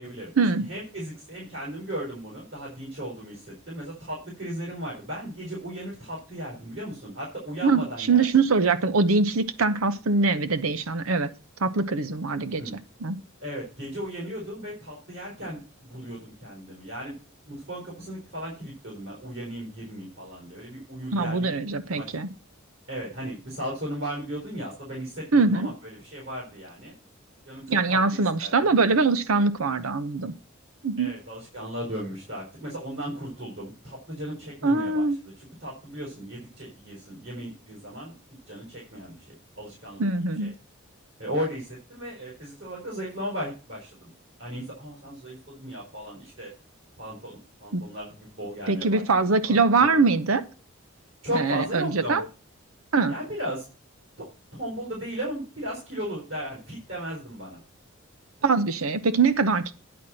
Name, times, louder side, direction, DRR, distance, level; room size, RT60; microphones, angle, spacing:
voice 1, 0.0-8.4 12.6-12.8 13.4-17.2 17.5-21.5 21.9-22.1 22.9-26.9 27.4-28.8 31.0-35.1 35.4-38.1 38.5-40.0 40.4-40.5 41.2-44.1 44.4-46.5 47.0-49.0 49.4-50.0 51.2-52.2 53.1-53.7 54.2-54.3 54.5-57.6, equal, 65° right, -4 dB, 4.6 m, -36 dB
voice 2, 7.6-11.3 11.6-12.6 13.0-13.2 21.1-22.3 25.3-25.7 27.7-30.3 30.8-31.1 34.6-35.2 40.0-40.5 47.7-47.8 48.7-50.4 51.3-52.2 52.9-53.1 58.4-59.7, right 4 dB, 90° right, 12 dB, 0.8 m, -23 dB
10.5 x 4.3 x 7.6 m, 0.34 s
head